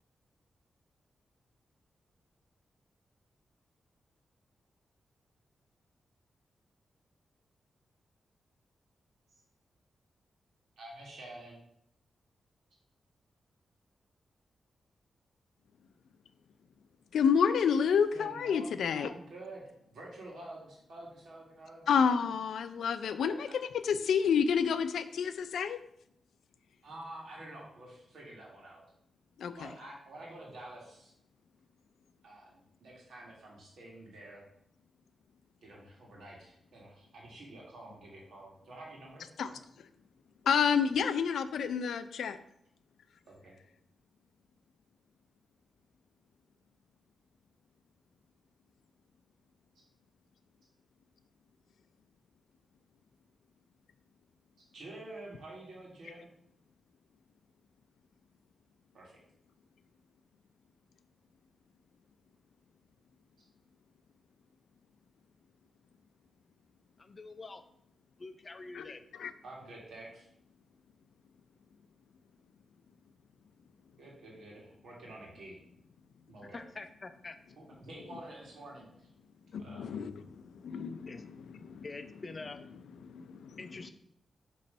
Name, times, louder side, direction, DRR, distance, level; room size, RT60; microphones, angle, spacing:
voice 1, 10.8-11.6 18.1-21.9 23.2-23.5 26.8-28.8 29.6-31.1 32.2-34.4 35.6-39.6 43.3-43.5 54.6-56.3 58.9-59.1 69.4-70.3 74.0-75.6 76.3-76.6 77.6-79.1 79.6-79.9, right 1 dB, 80° right, -3 dB, 1.8 m, -49 dB
voice 2, 17.1-19.1 21.9-25.8 29.4-29.5 39.4-39.5 40.5-42.4 68.7-68.9 69.2-69.3 79.5-80.1 80.6-81.8 83.0-83.6, left 6 dB, 90° left, 11 dB, 0.4 m, -29 dB
voice 3, 67.0-67.6 68.2-69.0 76.5-77.4 81.1-81.2 81.8-82.6 83.6-83.9, left 3 dB, 30° left, 9 dB, 0.5 m, -45 dB
6.7 x 3.1 x 5.5 m, 0.72 s
wide cardioid pair, 170°, 0 cm